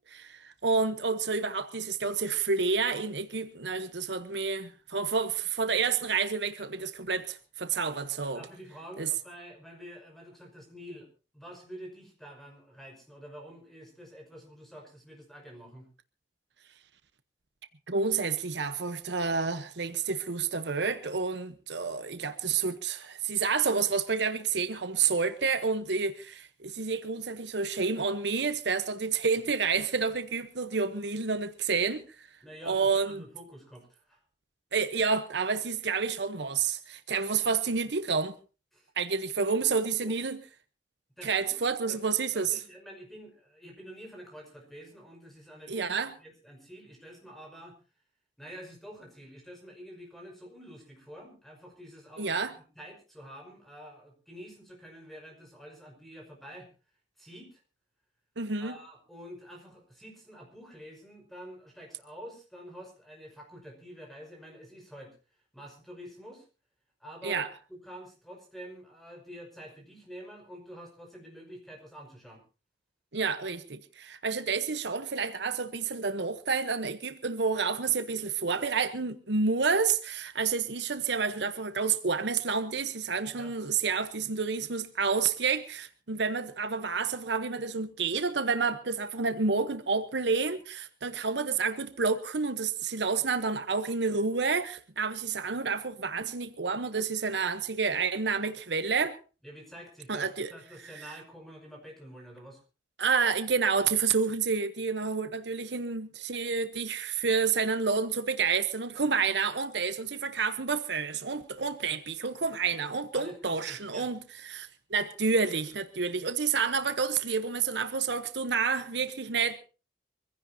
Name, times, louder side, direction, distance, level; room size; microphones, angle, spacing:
voice 1, 0.1-8.4 9.0-9.1 17.9-32.3 32.6-33.2 34.7-38.3 39.0-40.4 41.2-42.6 45.7-46.1 52.2-52.5 58.4-58.7 67.2-67.5 73.1-99.2 100.1-100.5 100.9-101.0 103.0-119.6, right 5 dB, 70° right, 1.0 m, -29 dB
voice 2, 8.3-11.1 11.3-15.9 32.4-34.2 38.7-38.9 40.0-40.1 41.2-41.6 41.9-45.9 46.2-47.8 48.4-56.7 57.2-57.6 58.6-65.2 65.5-66.4 67.0-72.4 83.4-83.5 99.4-102.6 113.1-114.1, equal, ahead, 5.2 m, -48 dB
24.5 x 16.0 x 2.8 m
head